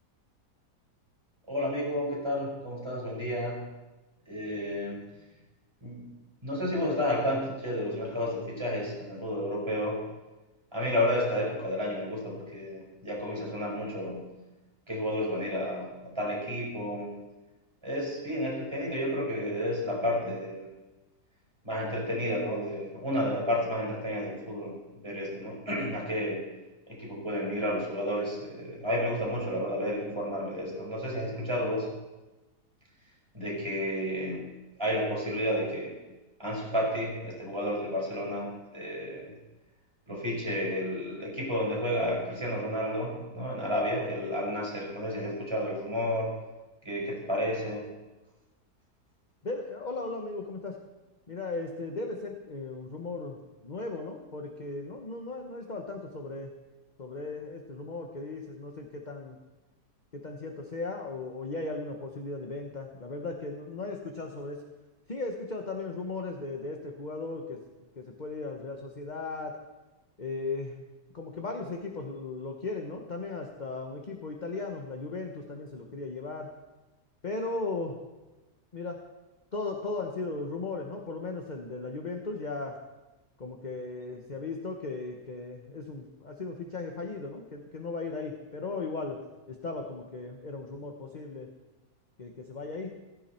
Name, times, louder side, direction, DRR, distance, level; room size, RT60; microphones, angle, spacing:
voice 1, 1.5-3.6 4.3-5.0 5.8-6.0 6.4-10.0 10.7-14.3 14.9-17.1 17.8-20.7 21.6-26.4 26.9-31.9 33.3-35.9 36.4-39.3 40.1-46.3 46.8-47.8, equal, 15° right, -3 dB, 5.4 m, -31 dB
voice 2, 49.4-50.8 51.3-53.4 53.6-56.5 57.0-59.4 60.1-64.6 65.1-67.6 67.9-69.6 70.2-70.8 71.1-76.5 77.2-78.0 78.7-79.0 79.5-82.8 83.4-89.2 89.5-91.5 92.2-92.9, left 3 dB, 30° left, 2 dB, 1.2 m, -37 dB
16.0 x 15.0 x 4.5 m, 1.1 s
omnidirectional pair, 1.8 m